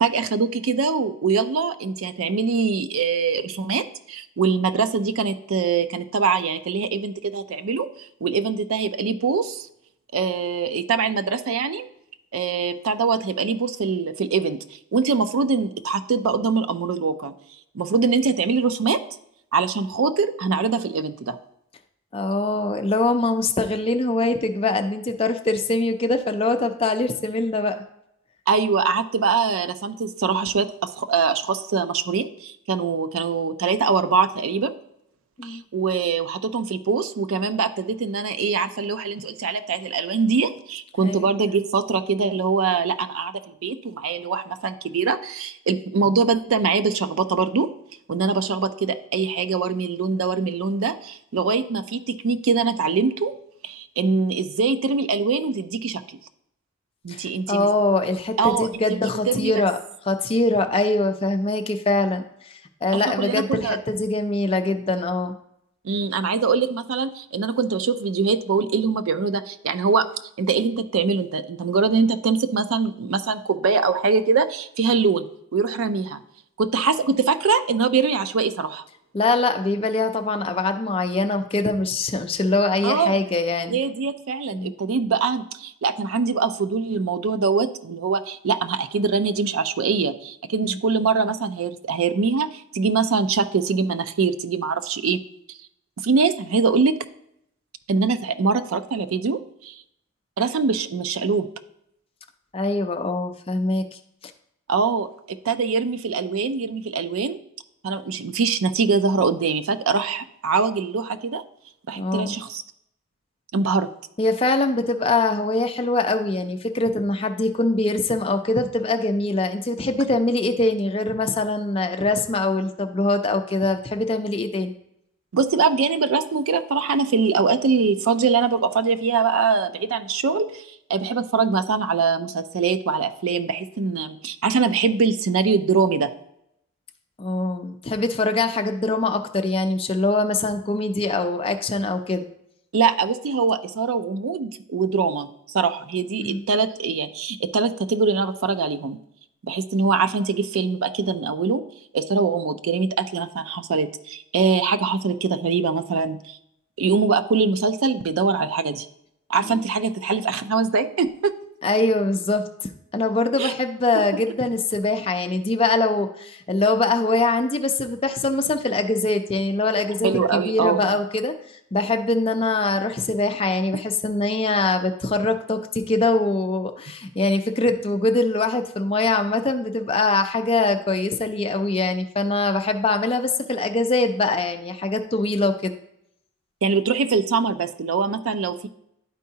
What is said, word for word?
فجأة خدوكِ كده و ويالّا أنتِ هتعملي آآ رسومات، والمدرسة دي كانت كانت تبع يعني كان ليها event كده هتعمله، والevent ده هيبقى ليه boss آآ تبع المدرسة يعني آآ بتاع دوّة هيبقى ليه boss في ال في الevent وأنتِ المفروض إن اتحطيتِ بقى قدّام الأمر الواقع، المفروض إن أنتِ هتعملي رسومات علشان خاطر هنعرضها في الevent ده. آه، اللي هو هُم مستغلين هوايتِك بقى إن أنتِ بتعرفي ترسمي وكده، فاللي هو طَب تعالي ارسمي لنا بقى. أيوه، قعدت بقى رسمت الصراحة شوية أصخ آآ أشخاص مشهورين، كانوا كانوا تلاتة أو أربعة تقريبًا، إمم. و وحطيتهم في الpost وكمان بقى ابتديت إن أنا إيه، عارفة اللوحة اللي أنتِ قُلتِ عليها بتاعة الألوان ديّة، كنت أيوه. برضه جيت فترة كده اللي هو لأ، أنا قاعدة في البيت ومعايا لوح مثلًا كبيرة، الموضوع بدأ معايا بالشخبطة برضه، وإن أنا باشخبط كده أي حاجة وارمي اللون ده وارمي اللون ده، لغاية ما في technique كده أنا اتعلمته، إن إزاي ترمي الألوان وتدّيكِ شكل. أنتِ أنتِ مس آه، الحتّة دي آه، أنتِ بجد مش بترمي خطيرة، بس. خطيرة أيوه فاهماكِ فعلًا، آآ إحنا لأ كلنا بجد كنا الحتّة دي جميلة جدًا، آه. إمم، أنا عايزة أقول لِك مثلًا إن أنا كنت باشوف فيديوهات باقول إيه اللي هُم بيعملوه ده، يعني هو أنت إيه اللي أنت بتعمله؟ أنت أنت مجرد إن أنت بتمسك مثلًا مثلًا كوباية أو حاجة كده فيها اللون ويروح راميها، كنت حاس كنت فاكرة إن هو بيرمي عشوائي صراحة. لا، لأ، بيبقى ليها طبعًا أبعاد معيّنة وكده مش مش اللي هو أي آه، حاجة يعني. هي ديّة فعلًا، ابتديت بقى لأ، كان عندي بقى فضول للموضوع دوّة، اللي هو لأ، ما أكيد الرمية دي مش عشوائية، أكيد مش إمم. كل مرّة مثلًا هيرس هيرميها تيجي مثلًا شكل، تيجي مناخير، تيجي ما أعرفش إيه، وفي ناس أنا عايزة أقول لِك إن أنا ساع مرّة اتفرّجت على فيديو رسم بالش بالشقلوب. أيوه، آه، فاهماكِ. آه، ابتدى يرمي في الألوان، يرمي في الألوان، أنا مش ما فيش نتيجة ظاهرة قدّامي، فجأة راح عوج اللوحة كده، راحت طلعت آه. شخص، انبهرت. هي فعلًا بتبقى هواية حلوة أوي، يعني فكرة إن حد يكون بيرسم أو كده بتبقى جميلة، أنتِ بتحبي تعملي إيه تاني غير مثلًا الرسم أو التابلوهات أو كده، بتحبي تعملي إيه تاني؟ بُصّي بقى بجانب الرسم وكده بصراحة أنا في الأوقات الفاضية اللي أنا بابقى فاضية فيها بقى بعيد عن الشغل، آآ باحب أتفرّج مثلًا على مسلسلات وعلى أفلام، باحس إن عارفة أنا باحب السيناريو الدرامي ده. آه، بتحبي تتفرّجي على حاجات دراما أكتر يعني، مش اللي هو مثلًا كوميدي أو أكشن أو كده. لأ بُصّي هو إثارة وغموض ودراما، صراحة هي دي إمم. التلات يعني التلات category اللي أنا باتفرّج عليهم، باحس إن هو عارفة أنتِ أجيب فيلم بقى كده من أوله إثارة وغموض، جريمة قتل مثلًا حصلت، آآ حاجة حصلت كده غريبة مثلًا، يقوموا بقى كل المسلسل بيدوّر على الحاجة دي، عارفة أنتِ الحاجة تتحل في آخر خمس دقايق؟ أيوه بالضبط. أنا برضه باحب جدًا السباحة، يعني دي بقى لو اللي هو بقى هواية عندي بس بتحصل مثلًا في الأجازات، يعني اللي هو الأجازات حلو أوي، الكبيرة آه. بقى وكده، باحب إن أنا أروح سباحة، يعني باحس إن هي بتخرّج طاقتي كده ويعني فكرة وجود الواحد في المَيّة عامةً بتبقى حاجة كويسة ليه أوي يعني، فأنا باحب أعملها بس في الأجازات بقى يعني حاجات طويلة وكده. يعني بتروحي في الsummer بس، اللي هو مثلًا لو في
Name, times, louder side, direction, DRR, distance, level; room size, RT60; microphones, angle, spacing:
voice 1, 0.0-9.7 10.1-11.9 12.3-14.6 14.9-17.3 17.7-19.0 19.5-21.4 28.5-34.7 35.4-47.7 48.1-53.3 53.6-56.0 57.0-57.7 58.4-59.0 59.3-59.6 62.9-63.8 65.8-70.1 70.4-75.3 75.5-76.2 76.6-78.8 82.8-83.1 83.7-95.2 96.0-97.0 97.9-99.8 100.4-101.5 104.7-107.4 107.8-111.4 111.9-112.6 113.5-113.9 125.3-136.1 142.7-149.0 149.5-151.6 151.9-156.4 156.8-158.9 159.3-161.3 163.4-163.5 170.0-170.9 186.6-188.7, right 5 dB, 80° right, 11 dB, 0.4 m, -23 dB
voice 2, 22.1-27.8 35.4-35.6 41.0-41.3 57.1-59.8 60.0-62.2 62.5-65.4 79.1-83.7 84.5-84.7 90.6-90.8 102.5-103.8 111.9-112.4 114.2-124.7 137.2-142.3 146.2-146.4 159.4-159.6 161.6-162.5 162.9-185.7, left 2 dB, 25° left, 6 dB, 0.4 m, -23 dB
11.5 x 4.6 x 2.8 m, 0.76 s
head